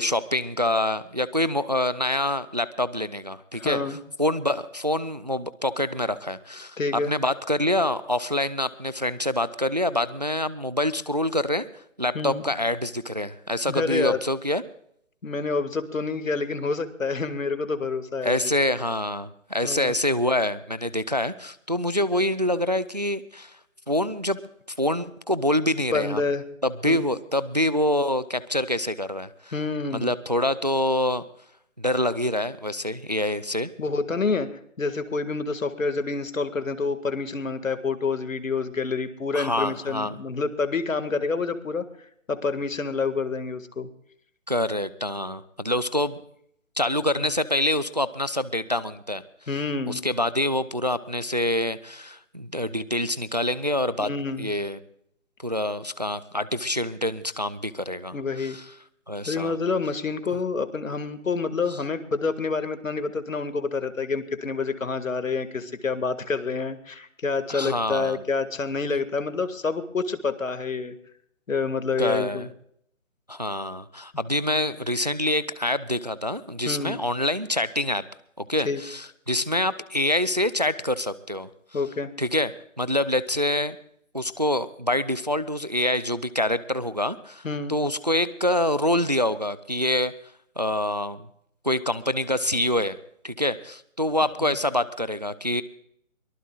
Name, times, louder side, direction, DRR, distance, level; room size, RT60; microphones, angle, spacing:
voice 1, 0.0-3.8 4.2-11.7 12.0-14.6 18.2-23.5 23.9-24.4 24.8-26.2 26.6-29.5 29.9-31.2 31.8-33.7 39.3-40.2 44.5-46.2 46.8-49.2 49.9-54.1 54.4-54.8 55.4-58.6 59.1-59.5 67.5-68.2 72.0-72.5 73.3-78.0 78.4-81.5 82.2-82.5 82.8-83.8 84.1-90.1 90.6-91.3 91.6-93.0 93.2-95.6, left 1 dB, 35° right, 16 dB, 0.4 m, -26 dB
voice 2, 3.5-4.0 6.8-7.1 12.1-12.4 13.7-14.2 15.2-18.5 19.6-19.9 25.9-26.4 26.8-27.0 29.5-30.1 33.8-41.9 42.3-43.9 47.2-47.3 49.5-50.0 54.0-54.5 58.1-58.6 59.3-71.0 71.5-72.5 76.7-77.0 78.6-78.8 81.7-82.1 87.4-87.8 94.4-94.6, left 4 dB, 75° left, 10 dB, 1.9 m, -28 dB
23.5 x 19.0 x 2.4 m, 0.72 s
figure-of-eight pair, 160°, 40 cm